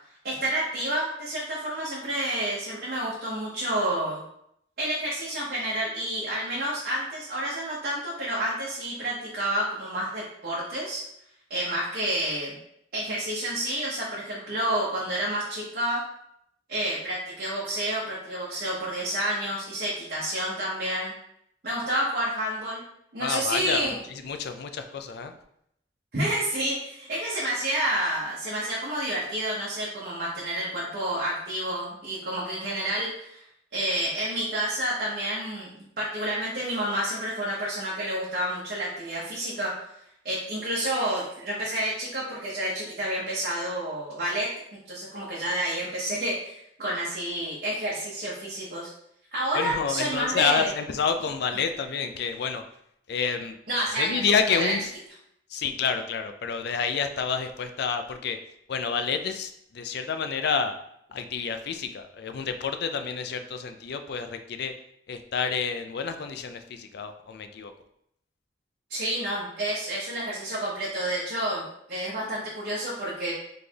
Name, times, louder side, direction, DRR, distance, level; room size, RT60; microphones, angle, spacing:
voice 1, 0.2-4.2 4.8-11.0 11.5-12.6 12.9-16.0 16.7-21.1 21.6-22.8 23.1-24.0 26.1-33.4 33.7-39.7 40.2-44.5 44.9-48.9 49.3-50.7 53.7-54.2 54.6-54.7 68.9-73.3, right 1 dB, 50° right, -6 dB, 0.9 m, -29 dB
voice 2, 23.2-25.4 49.5-52.6 53.1-53.6 54.0-54.9 55.5-58.4 58.7-60.7 61.1-64.7 65.1-67.7, left 6 dB, 60° left, 8 dB, 0.4 m, -29 dB
4.1 x 3.3 x 2.9 m, 0.74 s
head